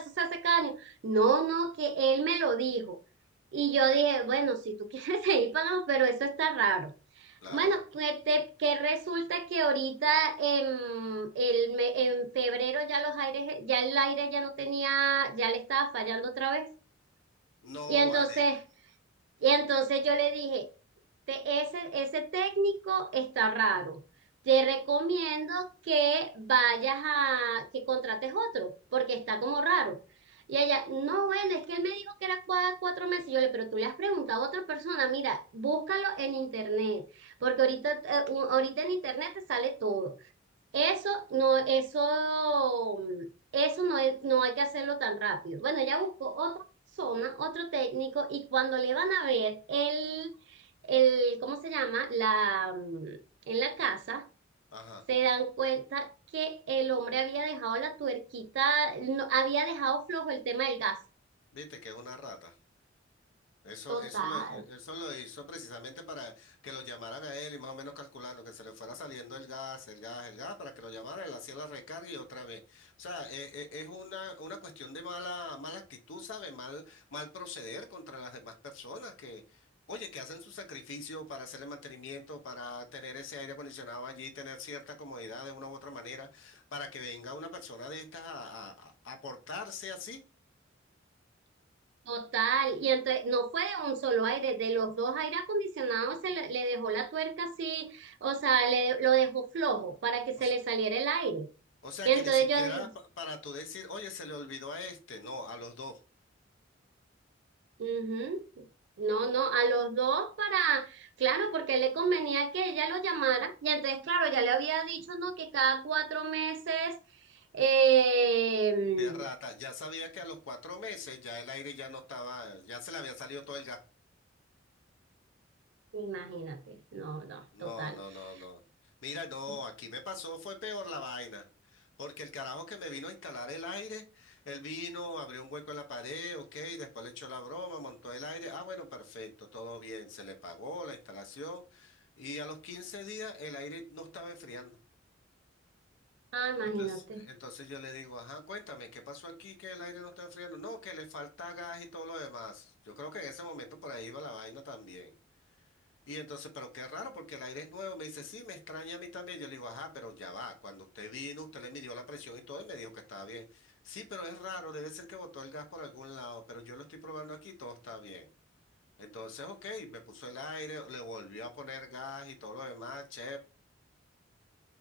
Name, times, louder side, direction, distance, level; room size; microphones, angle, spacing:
voice 1, 0.0-3.0 3.5-6.9 7.5-16.7 17.9-18.6 19.4-20.7 21.3-24.0 24.5-30.0 30.5-40.1 40.7-43.3 43.5-46.6 47.0-50.3 50.9-53.2 53.5-54.2 55.1-61.0 63.9-64.6 92.1-101.5 102.1-102.9 107.8-108.7 109.0-117.0 117.5-119.2 125.9-128.0 146.3-147.2, right 5 dB, 65° right, 0.4 m, -29 dB
voice 2, 7.4-7.7 17.6-18.4 54.7-55.0 61.5-62.6 63.6-90.2 100.4-100.5 101.8-102.9 103.2-106.0 119.0-123.8 127.5-128.6 129.0-144.8 146.8-155.1 156.1-168.3 169.0-173.4, left 2 dB, 85° left, 0.5 m, -42 dB
2.7 x 2.4 x 2.3 m
head